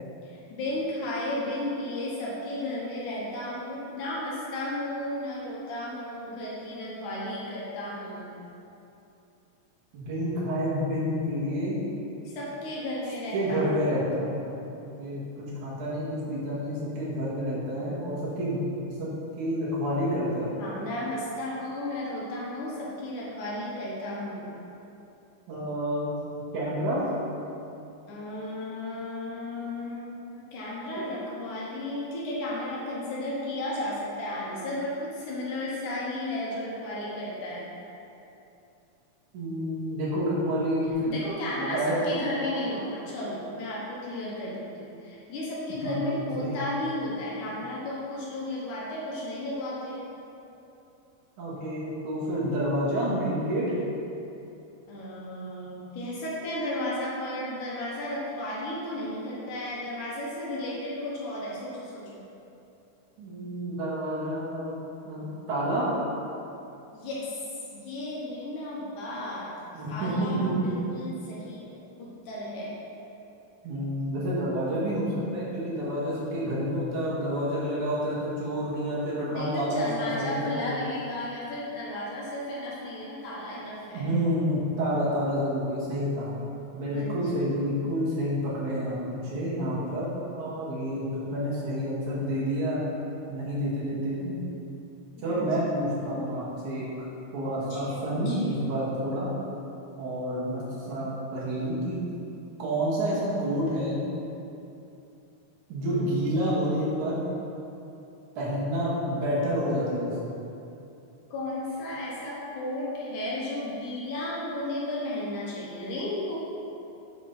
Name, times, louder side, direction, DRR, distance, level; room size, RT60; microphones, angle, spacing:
voice 1, 0.2-8.4 12.2-14.0 20.5-24.6 28.1-37.7 41.1-50.0 54.9-62.2 66.9-67.4 67.7-69.5 69.9-71.7 72.0-72.7 79.3-84.2 86.9-87.4 95.2-95.7 97.5-98.6 105.9-106.2 111.3-116.4, left 1 dB, 70° left, -5 dB, 2.7 m, -34 dB
voice 2, 9.9-11.8 13.3-14.4 14.7-18.6 19.0-20.5 25.5-26.1 26.5-27.0 39.3-41.2 41.5-42.0 45.8-46.6 51.4-53.7 63.2-65.9 69.7-70.8 73.6-80.7 83.9-86.3 86.7-92.8 93.3-94.4 95.2-96.9 97.3-99.3 100.0-100.6 100.9-102.0 102.6-104.0 105.7-107.2 108.4-110.3, equal, 65° right, -8 dB, 3.0 m, -29 dB
7.6 x 4.9 x 5.5 m, 2.8 s
omnidirectional pair, 3.8 m